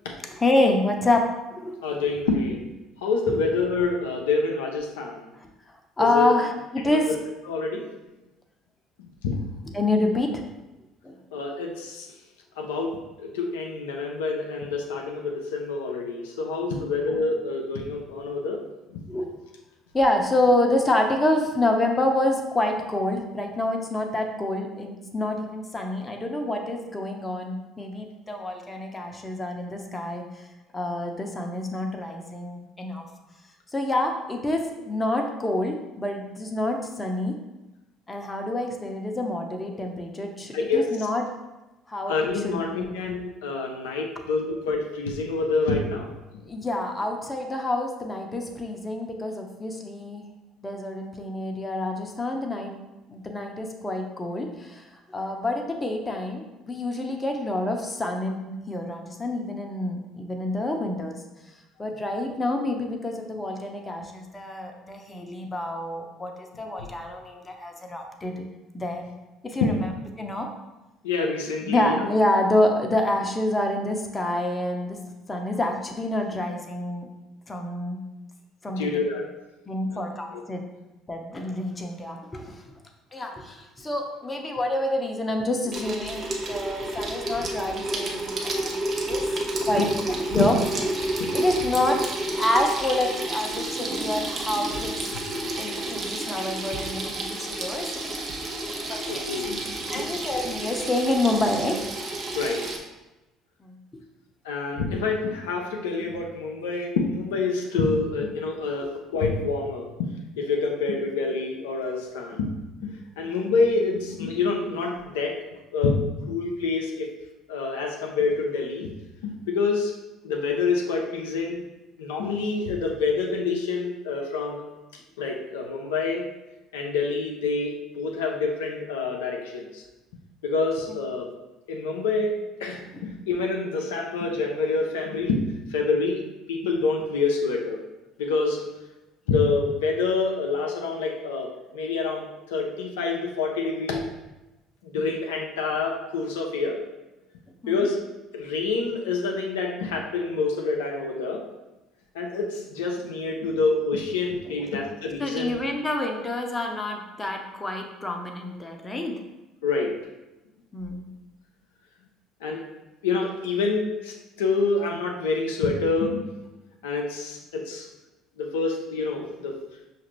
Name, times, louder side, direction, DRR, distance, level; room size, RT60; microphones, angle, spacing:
voice 1, 0.3-1.8 3.3-3.4 5.4-5.5 6.0-7.1 9.7-10.4 11.0-11.2 19.1-19.3 19.9-30.5 30.7-33.0 33.7-37.3 38.1-41.3 41.9-42.9 44.2-44.3 46.5-50.2 50.6-52.8 53.1-61.2 61.8-68.5 68.7-69.1 69.4-69.9 70.2-70.5 71.6-75.0 75.3-77.1 77.5-78.0 78.6-79.0 79.7-80.6 81.1-82.6 83.1-88.7 89.0-89.9 90.3-90.6 91.3-92.0 92.4-95.1 95.6-98.0 98.9-99.3 99.9-101.8 103.6-103.8 108.8-108.9 130.9-131.0 147.6-147.9 154.5-154.7 155.2-159.2 160.7-161.1, left 1 dB, 20° left, 3 dB, 0.7 m, -27 dB
voice 2, 1.8-5.3 6.0-6.3 6.9-7.2 7.5-7.9 9.2-9.6 11.3-12.1 12.6-18.6 18.9-19.0 40.5-40.9 42.1-46.1 66.8-66.9 69.6-69.8 71.0-72.1 78.8-79.2 79.9-80.0 80.3-80.4 89.8-89.9 90.3-90.5 91.2-91.3 99.0-99.6 102.4-102.6 104.4-112.5 112.8-115.4 115.7-117.1 117.5-118.9 119.2-119.9 120.2-121.6 122.0-124.6 125.2-126.3 126.7-129.8 130.4-131.3 131.7-137.8 138.2-138.7 139.3-144.1 144.8-146.8 147.7-148.0 148.3-151.4 152.1-155.6 159.6-160.0 162.4-162.7 163.0-166.3 166.8-167.9 168.4-169.6, left 4 dB, 80° left, 1 dB, 0.4 m, -27 dB
Water tap faucet / Sink (filling or washing), 85.7-102.8, right 1 dB, 45° right, 0.7 m, -30 dB
5.6 x 2.5 x 3.0 m, 1.0 s
hypercardioid pair, 60°, 0 cm